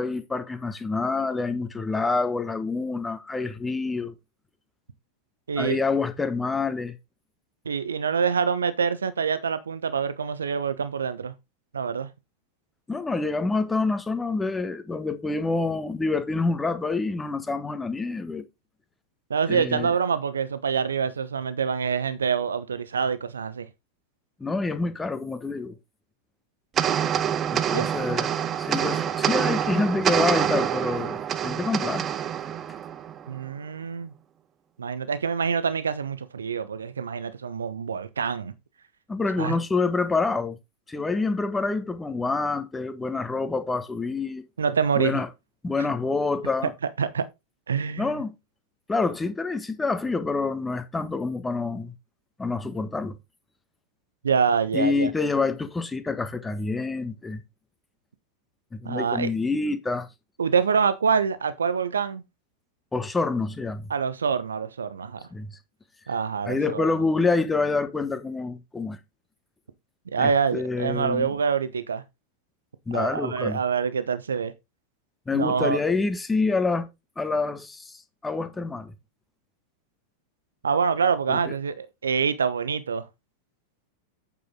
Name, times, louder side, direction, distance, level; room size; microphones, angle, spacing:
voice 1, 0.0-4.1 5.6-7.0 12.9-18.4 19.5-19.9 24.4-25.7 27.5-28.3 28.6-32.1 39.1-40.6 40.9-44.4 44.9-45.3 45.6-46.7 48.0-48.3 48.9-51.9 52.4-53.2 54.7-57.4 58.7-60.1 62.9-63.9 65.3-65.6 66.4-69.0 70.2-71.3 72.9-73.6 75.3-76.9 77.2-78.9 81.3-81.6, left 3 dB, 10° left, 1.5 m, -27 dB
voice 2, 5.5-5.8 7.6-11.3 11.7-12.1 19.3-23.7 27.7-27.9 33.3-34.1 34.8-38.5 39.4-39.6 44.6-45.2 47.0-47.3 47.7-48.1 54.2-55.1 58.8-59.3 60.4-62.2 63.9-65.2 66.1-66.9 70.1-72.0 72.9-74.5 75.3-75.8 80.6-83.0, right 6 dB, 70° right, 1.1 m, -26 dB
sound 1, 26.8-33.4, right 9 dB, 25° right, 0.7 m, -26 dB
9.1 x 6.8 x 3.9 m
figure-of-eight pair, 90°, 0 cm